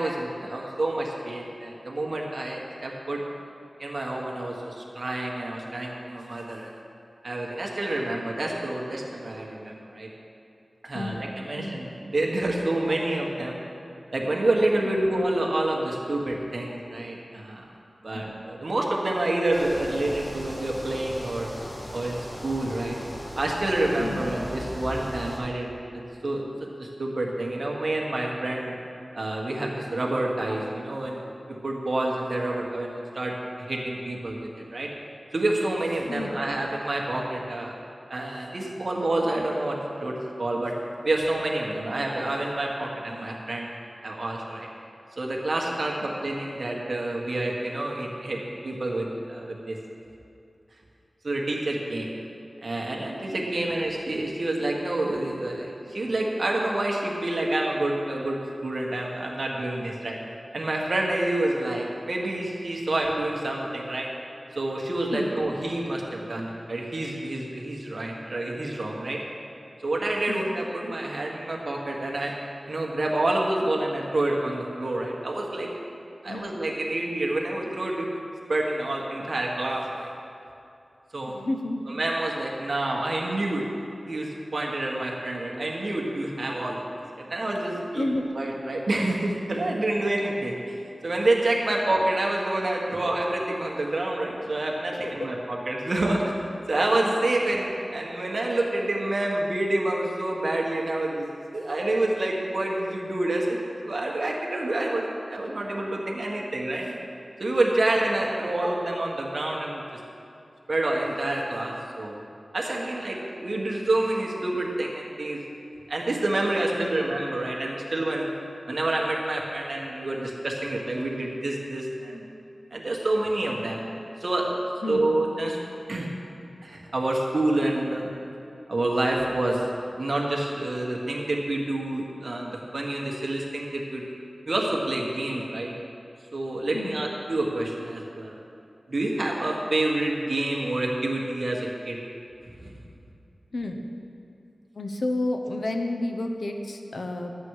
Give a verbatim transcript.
was in uh, so much pain. And the moment I stepped foot in my home, and I was just crying, and I was crying to my mother and everything. I still remember. That's the that's the I remember, right? Uh, like I mentioned, there, there are so many of them. Like when we were little, we do all of, all of the stupid things, right? Uh, but most of them are either related to when we were playing or or in school, right? I still remember this one time I did it's so such a stupid thing. You know, me and my friend, uh, we have this rubber ties. You know, when we put balls in the rubber tie and start hitting people with it, right? So we have so many of them. I have in my pocket. Uh, uh, these small balls, I don't know what, what it's called, but we have so many of them. I have, I have in my pocket, and my friend have also, right? So the class start complaining that uh, we are, you know, hit, hit people with uh, with this. So the teacher came, and the teacher came, and she, she was like, no, uh, she was like, I don't know why she feel like I'm a good a good student. I'm, I'm not doing this right. And my friend he was like, maybe she saw him doing something right. So she was like, no, he must have done it, right? He's he's he's right, right? He's wrong, right? So what I did was I put my hand in my pocket and I, you know, grab all of those balls and I throw it on the floor, right? I was like, I was like an idiot when I was throwing it, spread in all the entire class. So the man was like, "Nah, I knew it." He was pointed at my friend. Right? I knew it. You have all of this. And I was just keeping quiet, right? But I didn't do anything. So when they checked my pocket, I was going to throw everything on the ground, right? So I have nothing in my pocket. So, so I was safe. And, and when I looked at him, man, beat him up so badly, and I was, and he was like, "Why did you do it?" I said, "Well, I, I couldn't do. I was, I was not able to think anything, right?" So we were chatting, and I threw all of them on the ground and just spread all the entire class. So I said, I mean, like we did so many stupid things and things, and this is the memory I still remember, right? And still, when whenever I met my friend and we were discussing it, like we did this, this, and, and there's so many of them. So, so just our school and uh, our life was not just uh, the thing that we do, uh, the funny and the silly thing that we do. We also play games, right? So let me ask you a question as well. Do you have a favorite game or activity as a kid? Hmm. So when we were kids, uh,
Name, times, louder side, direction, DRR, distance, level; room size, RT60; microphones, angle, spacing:
voice 1, 0.0-3.2 3.8-6.7 7.2-10.1 10.8-13.6 14.1-17.7 18.0-21.5 21.9-23.0 23.3-25.7 25.9-28.8 29.1-31.2 31.5-34.9 35.3-37.7 38.1-40.7 41.0-43.7 44.0-44.7 45.2-49.8 51.2-52.1 52.6-60.2 60.5-64.1 64.5-69.2 69.8-72.3 72.7-75.7 76.2-78.1 78.5-80.1 81.1-81.3 81.9-83.6 84.1-88.1 88.3-96.3 96.7-101.3 101.5-105.0 105.3-107.0 107.4-109.8 110.7-112.2 112.5-115.4 115.9-118.3 118.7-122.2 122.7-123.8 124.2-124.6 124.9-125.6 125.9-126.1 126.6-128.1 128.7-129.6 130.0-134.0 134.5-135.7 136.3-138.4 138.9-142.0 142.6-142.7, right 1 dB, 55° right, -1 dB, 1.6 m, -28 dB
voice 2, 11.5-11.8 14.9-15.1 18.1-18.3 24.0-24.4 36.0-36.4 53.6-53.7 65.1-65.3 70.3-70.5 76.2-76.5 81.2-81.8 88.0-88.3 95.0-95.3 116.8-116.9 124.8-125.2 136.7-137.0 143.5-143.8 144.8-147.4, left 2 dB, 70° left, 4 dB, 0.9 m, -31 dB
sound 1, 19.5-25.4, equal, 40° left, 1.9 m, -38 dB
12.5 x 8.2 x 4.8 m, 2.7 s
wide cardioid pair, 90°, 0 cm